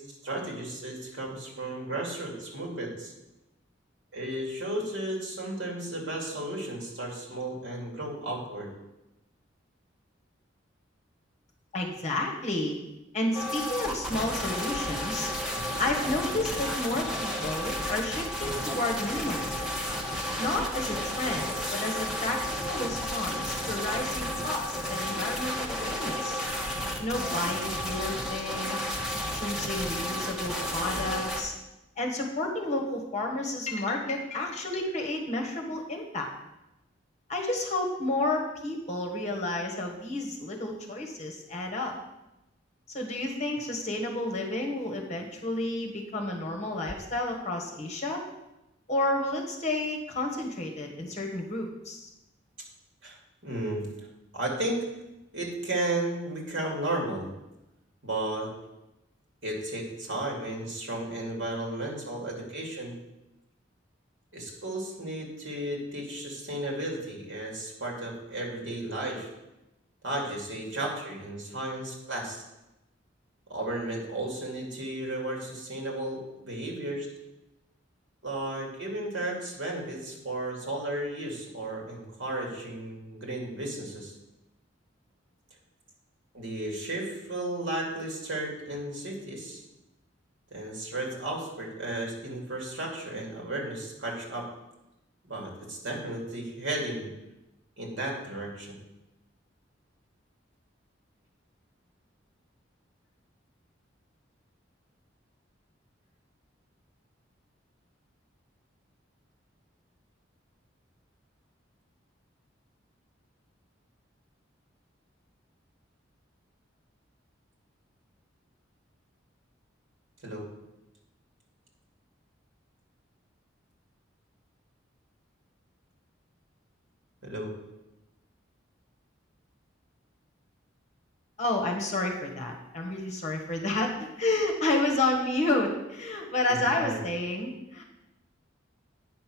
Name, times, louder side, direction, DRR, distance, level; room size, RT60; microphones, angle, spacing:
voice 1, 0.2-3.1 4.1-8.7 53.0-53.2 53.4-53.9 54.3-54.8 55.3-57.3 58.0-58.5 59.4-63.0 64.3-69.3 70.0-72.4 73.5-76.2 76.5-77.1 78.2-84.1 86.3-89.6 90.5-94.5 95.2-97.1 97.8-98.8 120.2-120.5 127.2-127.5 136.5-137.0, right 1 dB, 70° right, -1 dB, 2.4 m, -34 dB
voice 2, 11.7-12.8 13.1-15.3 15.8-19.7 20.4-26.4 27.0-28.9 29.3-31.5 32.0-36.3 37.3-41.9 42.9-48.2 48.9-52.1 131.4-137.8, left 2 dB, 35° left, 1 dB, 1.4 m, -31 dB
sound 1, 13.3-31.4, equal, 5° right, 1.3 m, -32 dB
9.1 x 5.4 x 6.0 m, 0.93 s
head